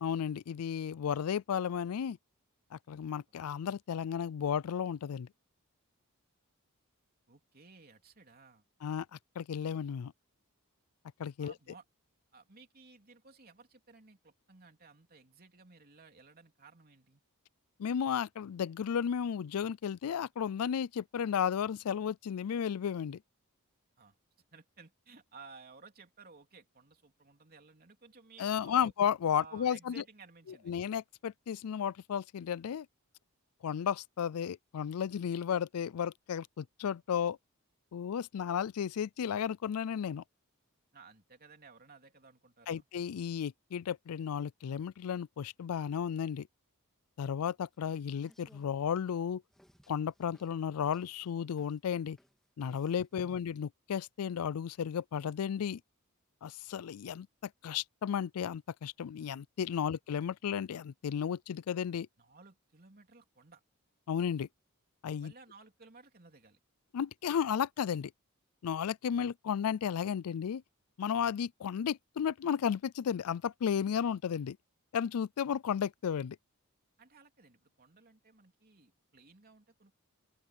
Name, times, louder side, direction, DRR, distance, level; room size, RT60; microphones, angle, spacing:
voice 1, 0.0-2.2 2.7-5.3 8.8-10.1 11.2-11.5 17.8-23.2 28.4-30.0 30.7-32.9 33.6-37.4 37.9-40.2 42.7-46.5 47.2-49.4 49.9-52.2 52.6-55.8 56.4-57.3 57.6-62.1 64.1-64.5 65.0-65.3 66.9-68.1 68.6-70.6 71.0-74.6 74.9-76.4, left 8 dB, 75° left, 0.4 m, -33 dB
voice 2, 7.3-8.6 11.4-11.8 12.3-17.2 24.0-24.2 24.5-28.9 29.3-30.7 40.9-42.9 53.1-53.4 59.8-59.9 62.2-63.6 65.2-66.6 77.0-79.9, right 4 dB, 45° right, 3.4 m, -57 dB
sound 1, 47.7-53.1, equal, ahead, 2.5 m, -67 dB
open air
head